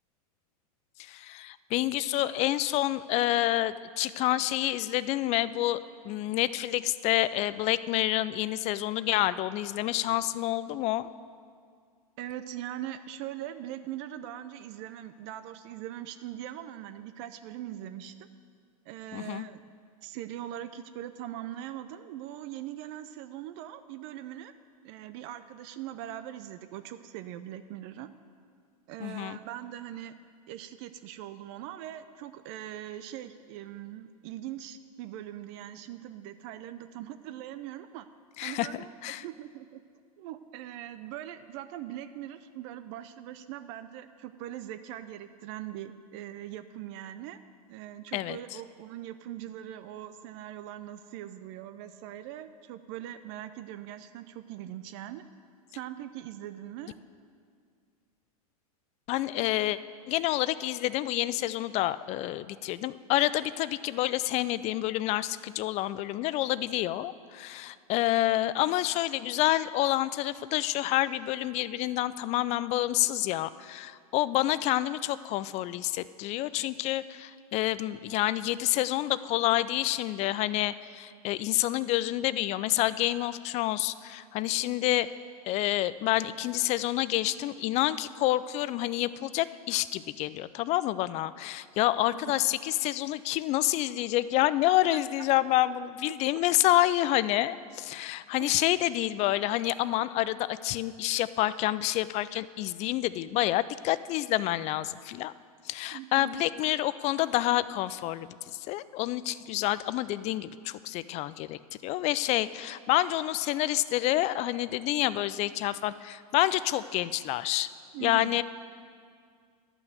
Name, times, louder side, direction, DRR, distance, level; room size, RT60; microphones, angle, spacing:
voice 1, 1.0-5.8 6.0-11.1 19.1-19.5 29.0-29.4 38.4-39.2 48.1-48.4 59.1-59.8 60.1-85.1 85.5-105.3 105.6-117.7 118.0-118.4, left 15 dB, 35° left, 16 dB, 0.4 m, -28 dB
voice 2, 12.2-18.3 18.9-19.8 20.0-24.5 24.8-28.1 28.9-30.1 30.5-38.1 38.4-39.8 40.2-47.4 47.7-55.2 55.7-57.0 94.7-95.0 98.4-98.5 105.9-106.4 117.9-118.4, right 12 dB, 50° right, 11 dB, 0.5 m, -41 dB
11.5 x 6.0 x 7.7 m, 2.1 s
hypercardioid pair, 100°, 20 cm